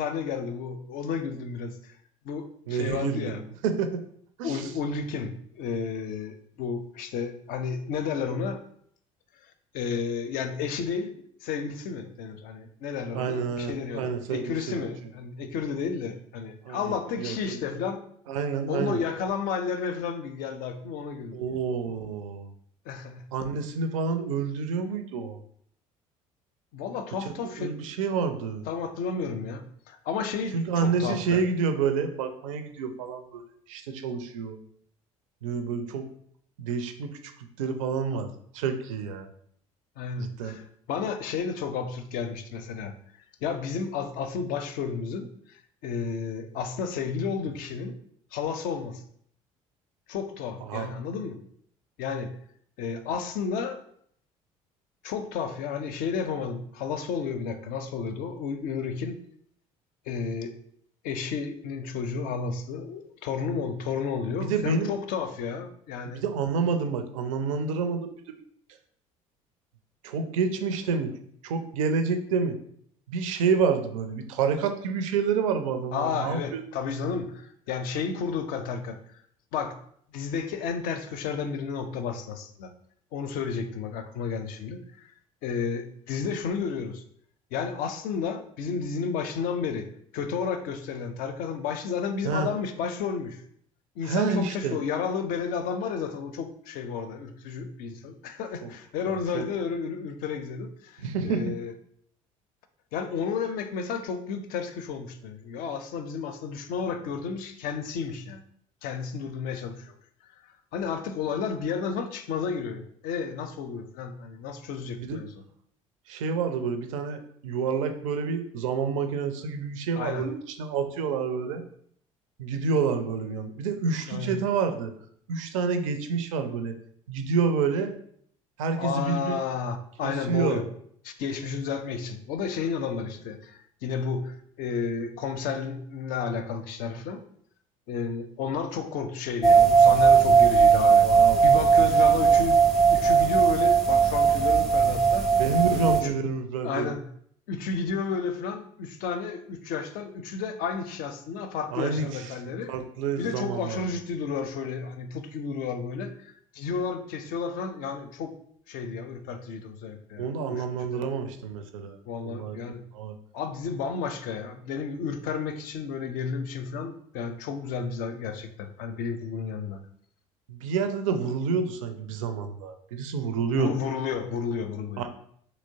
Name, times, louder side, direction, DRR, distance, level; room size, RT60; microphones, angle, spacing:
voice 1, 0.0-1.9 2.2-3.4 4.4-8.6 9.7-18.0 18.7-21.4 22.9-23.2 26.7-27.7 28.7-31.4 40.0-42.9 43.4-45.6 45.8-48.0 48.3-49.0 50.1-51.4 52.0-52.3 52.8-53.8 55.0-59.2 60.1-60.5 61.0-66.2 75.9-79.0 79.5-79.8 80.1-82.7 83.1-85.1 85.4-87.0 87.5-89.9 90.1-93.4 94.0-101.7 102.9-108.4 108.8-110.0 110.7-115.3 120.0-120.3 124.1-124.4 128.8-130.6 131.0-137.2 137.9-141.1 141.4-142.6 142.9-145.3 145.7-146.1 146.6-147.1 147.5-152.7 153.2-158.3 158.7-161.0 162.1-162.8 163.3-169.8 173.5-175.1, left 6 dB, 55° left, 8 dB, 0.4 m, -32 dB
voice 2, 2.7-4.0 4.4-4.7 13.1-14.9 16.6-17.6 18.3-19.0 21.3-22.5 23.3-25.4 27.2-28.6 30.5-33.4 33.7-34.6 35.4-36.0 36.6-37.1 37.6-38.3 38.5-39.3 40.2-40.6 50.7-50.9 64.4-64.9 66.0-68.4 70.0-71.1 71.4-72.5 73.1-76.6 92.2-92.5 94.0-94.8 98.6-98.7 99.3-99.4 101.0-101.5 115.0-115.2 116.1-121.6 122.4-124.9 125.3-126.8 127.1-127.9 128.6-129.4 130.0-130.6 140.4-141.7 145.4-146.9 151.7-152.3 152.7-153.8 160.2-162.0 162.2-162.6 162.9-163.2 170.5-173.7 175.0-175.1, right 5 dB, 70° right, 7 dB, 0.4 m, -28 dB
sound 1, 139.4-146.0, right 6 dB, ahead, 0.5 m, -19 dB
3.1 x 2.8 x 2.6 m, 0.65 s
figure-of-eight pair, 55°, 17 cm